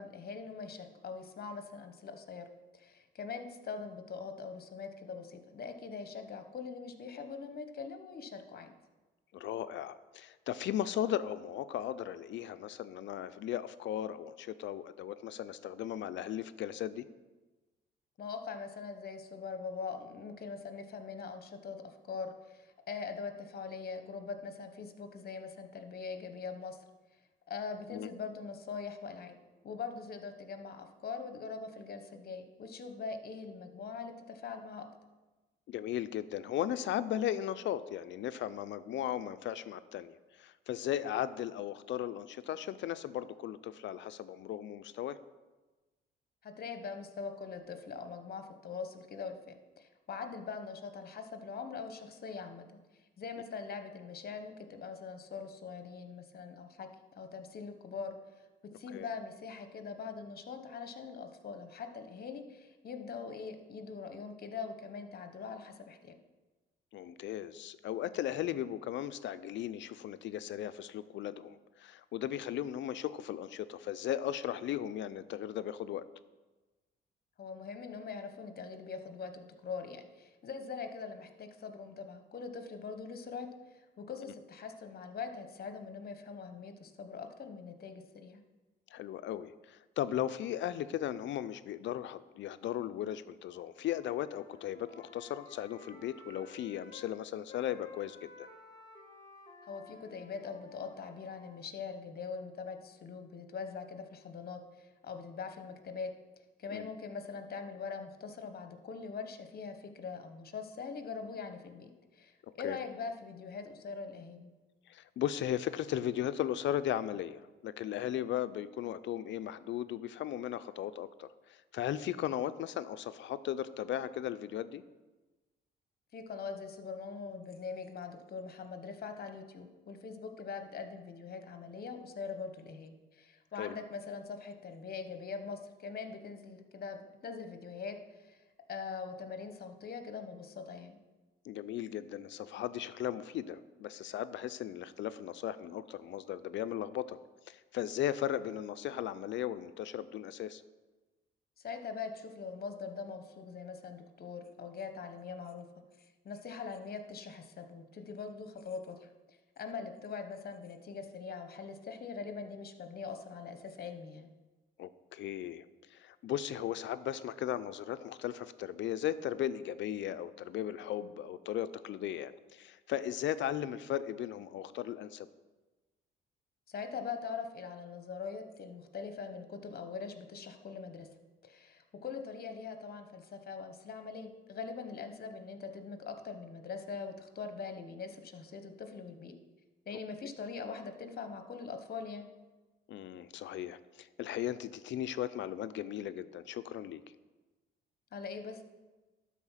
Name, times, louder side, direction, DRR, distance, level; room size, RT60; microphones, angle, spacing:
voice 1, 0.0-2.4 2.7-8.7 18.2-26.8 27.5-29.3 29.6-34.9 46.4-52.8 53.2-56.9 57.1-58.5 58.7-66.1 77.4-88.4 99.6-106.1 106.6-114.5 126.1-138.4 138.7-141.0 151.6-155.7 156.2-164.3 176.7-181.1 181.4-189.3 189.9-192.3 198.1-198.6, left 5 dB, 50° left, 7 dB, 1.0 m, -42 dB
voice 2, 9.3-17.1 27.9-28.1 35.7-45.2 58.9-59.1 66.9-76.1 88.9-98.5 106.7-106.9 112.6-112.8 114.9-124.8 133.6-133.8 141.5-147.2 147.5-150.6 164.8-165.6 165.9-175.3 192.9-197.0, left 11 dB, 70° left, 14 dB, 0.5 m, -37 dB
Wind instrument woodwind instrument, 93.6-97.1 97.5-101.7, left 3 dB, 20° left, 2.0 m, -54 dB
12.0 x 4.3 x 5.7 m, 1.2 s
cardioid pair, 90°, 20 cm